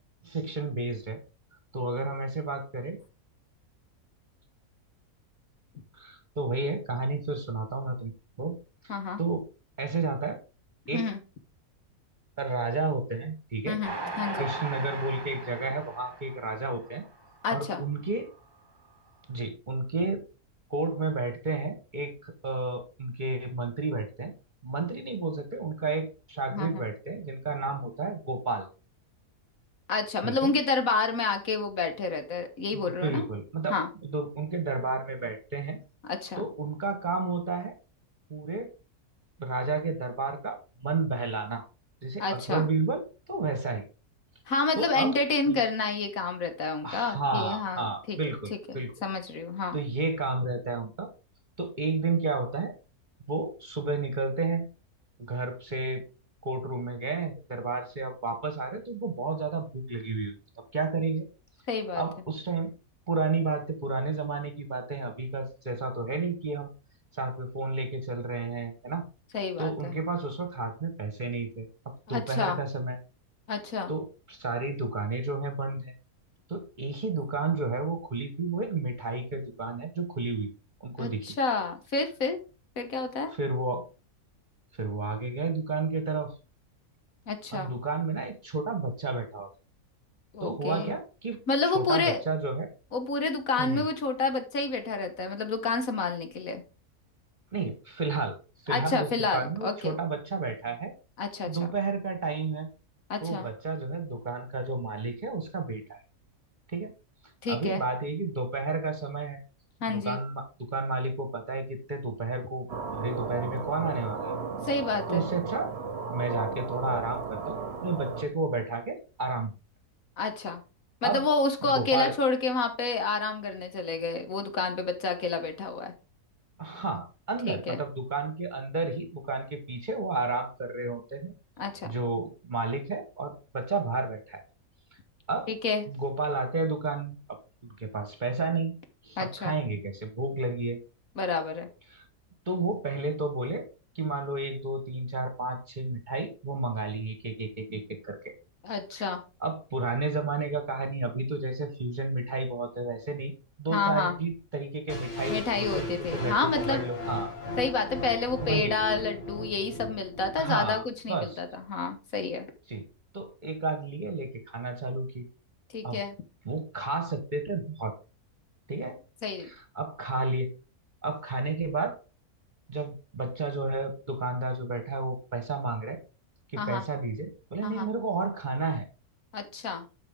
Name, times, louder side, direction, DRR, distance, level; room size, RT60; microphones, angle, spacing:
voice 1, 0.2-1.2 1.7-3.0 5.9-8.6 8.8-9.4 9.8-10.4 10.9-11.1 12.4-13.8 14.3-17.0 17.5-18.3 19.3-20.2 20.7-24.3 24.6-28.7 30.2-30.5 32.7-35.8 36.4-37.7 38.3-38.7 39.4-41.6 42.0-43.8 44.8-45.2 45.5-45.6 46.8-48.9 49.7-51.1 51.6-52.7 53.3-54.7 55.2-56.0 56.4-60.3 60.7-61.3 61.9-62.7 63.1-66.7 67.1-69.0 69.6-73.0 73.9-75.9 76.5-80.5 80.8-81.3 83.3-83.9 84.7-86.3 87.5-89.5 90.4-91.4 91.7-92.7 93.6-93.8 97.5-98.4 98.6-100.9 101.4-102.7 103.2-106.0 106.7-106.9 107.5-109.4 109.9-114.3 115.1-115.7 116.1-119.5 121.0-121.3 121.6-122.2 126.6-131.3 131.8-134.4 135.3-135.5 135.9-138.8 139.0-140.8 141.9-142.0 142.5-143.7 143.9-148.3 148.9-149.1 149.4-157.3 158.4-158.8 160.4-160.8 161.1-161.4 162.7-162.9 163.1-165.3 165.8-166.0 166.4-168.0 168.7-169.0 169.4-170.5 171.0-172.0 172.7-176.0 176.5-178.9, right 3 dB, 35° right, 7 dB, 1.3 m, -31 dB
voice 2, 8.9-9.2 10.9-11.2 13.7-14.5 17.4-17.8 26.5-26.8 29.9-33.3 33.7-33.9 36.1-36.4 42.2-42.7 44.5-48.2 48.7-49.7 61.7-62.0 69.3-69.9 72.1-72.6 73.5-73.9 81.0-82.4 82.8-83.3 87.3-87.7 90.3-90.9 91.5-92.2 92.9-96.6 98.7-99.9 101.2-101.5 103.1-103.5 107.4-107.8 109.8-110.2 114.6-115.3 120.2-120.6 121.0-125.9 127.5-127.8 131.6-131.9 135.5-135.8 139.2-139.6 141.2-141.7 148.6-149.2 153.7-154.2 155.3-156.8 157.6-162.5 165.7-166.1 169.2-169.5 176.6-176.8 177.6-177.9 179.3-179.9, left 4 dB, 65° left, 7 dB, 1.6 m, -29 dB
Train, 13.8-17.3 17.8-17.9 18.2-18.3, right 2 dB, 20° right, 1.0 m, -38 dB
sound 1, 112.7-118.2, right 5 dB, 50° right, 1.1 m, -35 dB
sound 2, 154.9-160.9, left 2 dB, 40° left, 3.4 m, -37 dB
8.9 x 6.1 x 3.5 m, 0.31 s
omnidirectional pair, 1.6 m